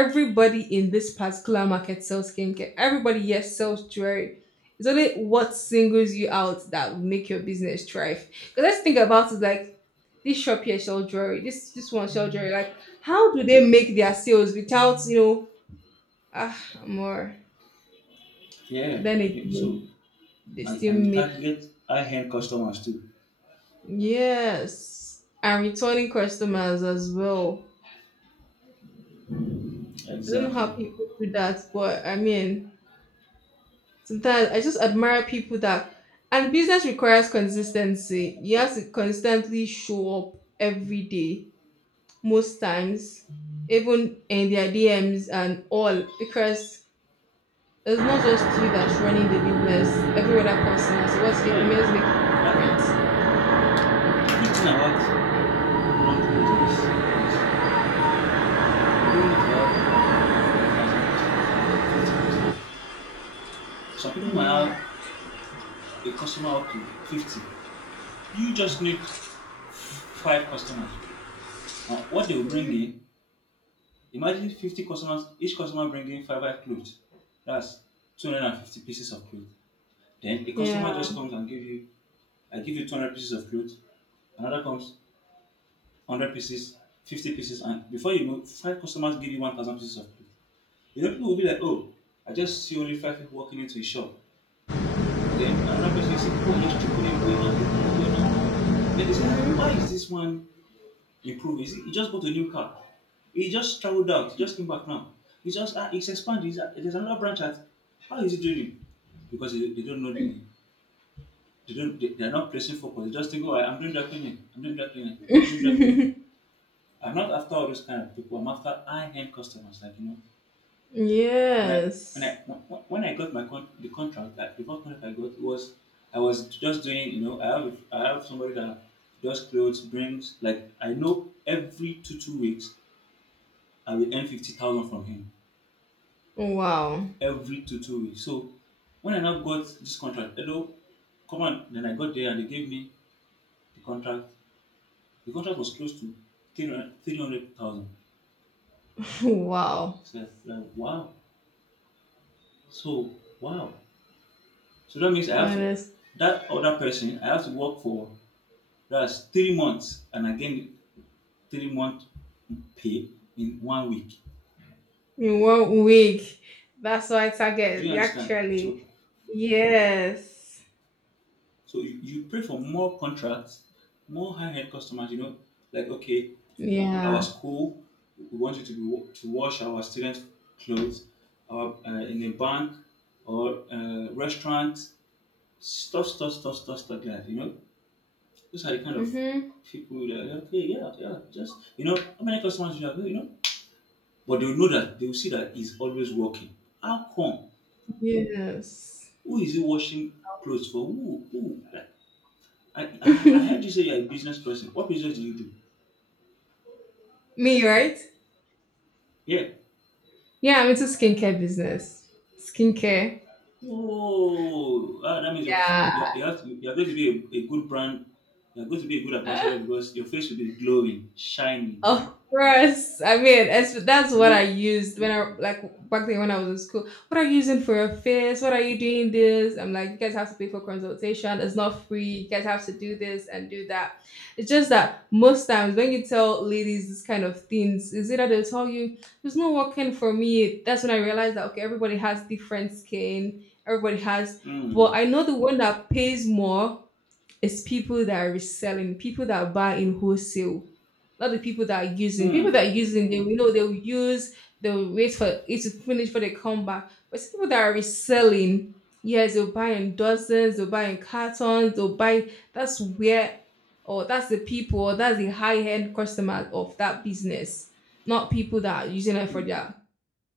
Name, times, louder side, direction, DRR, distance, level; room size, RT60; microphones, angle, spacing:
voice 1, 0.0-4.3 4.8-9.6 10.2-15.4 16.3-17.3 18.9-19.8 20.5-21.2 23.9-25.1 25.4-27.6 30.3-30.9 31.2-32.6 34.1-35.8 36.3-40.2 40.6-41.4 42.2-46.7 47.9-52.0 52.6-52.8 64.2-64.8 72.6-72.7 80.6-81.2 99.1-99.6 110.2-110.3 115.3-116.1 120.9-121.9 136.4-137.1 149.0-149.9 155.4-155.8 165.2-168.7 169.3-170.2 176.6-177.3 188.9-189.4 198.0-198.8 200.3-200.4 203.0-203.5 207.4-208.0 210.4-211.8 212.5-213.1 215.5-216.1 219.3-219.5 221.8-225.6 225.9-243.3 243.7-244.3 244.7-246.7 247.4-250.6 251.2-256.8 257.1-258.6 259.0-263.3 263.9-267.5 268.1-269.7, equal, 5° left, 3 dB, 0.5 m, -23 dB
voice 2, 12.5-12.9 18.2-18.3 18.6-19.1 19.3-19.8 20.6-21.6 21.9-23.0 27.3-27.5 27.8-28.0 29.1-30.8 31.1-31.2 37.7-37.8 45.9-46.4 48.8-48.9 51.3-51.7 52.4-52.8 53.3-54.0 54.2-55.6 55.8-57.5 58.1-58.2 59.0-59.8 60.3-62.6 64.0-64.8 66.0-67.5 68.3-69.0 69.7-70.9 71.9-72.9 74.1-76.9 77.5-77.7 78.2-79.4 80.2-81.8 82.5-83.6 84.3-84.9 86.1-86.7 87.1-90.1 91.0-91.8 92.3-94.1 95.4-98.2 98.9-100.4 100.8-100.9 101.2-102.9 103.3-105.0 105.4-107.5 108.0-108.7 109.3-110.4 111.7-115.1 115.4-116.0 117.0-120.1 121.6-121.8 122.1-125.7 126.1-128.7 129.2-131.2 131.5-132.7 133.9-135.2 137.2-138.5 139.0-140.7 141.3-142.9 143.8-144.2 145.3-146.1 146.6-147.9 150.1-151.1 152.7-153.1 153.4-153.7 154.9-155.6 156.1-158.1 158.9-160.7 161.5-162.0 162.8-163.0 163.4-164.0 167.8-168.3 168.6-168.7 171.7-173.4 174.1-175.3 175.7-176.2 177.0-177.7 178.2-180.2 180.6-181.0 181.5-182.7 183.3-184.9 185.6-187.5 188.5-189.1 189.7-193.6 194.3-196.5 196.8-197.4 199.2-200.1 200.4-201.8 202.7-205.5 206.7-206.8 209.3-209.5 211.7-211.8 213.6-215.6 215.9-218.0 218.6-221.8 224.2-224.4 230.5-230.6 244.4-244.9 252.2-252.5 269.3-269.5, left 1 dB, 30° left, 4 dB, 1.1 m, -29 dB
sound 1, 48.0-62.5, right 5 dB, 70° right, 0.5 m, -22 dB
Train, 54.9-72.7, equal, 90° left, 2.7 m, -32 dB
sound 2, 94.7-99.9, left 3 dB, 55° left, 0.7 m, -24 dB
6.1 x 3.9 x 4.4 m, 0.37 s
head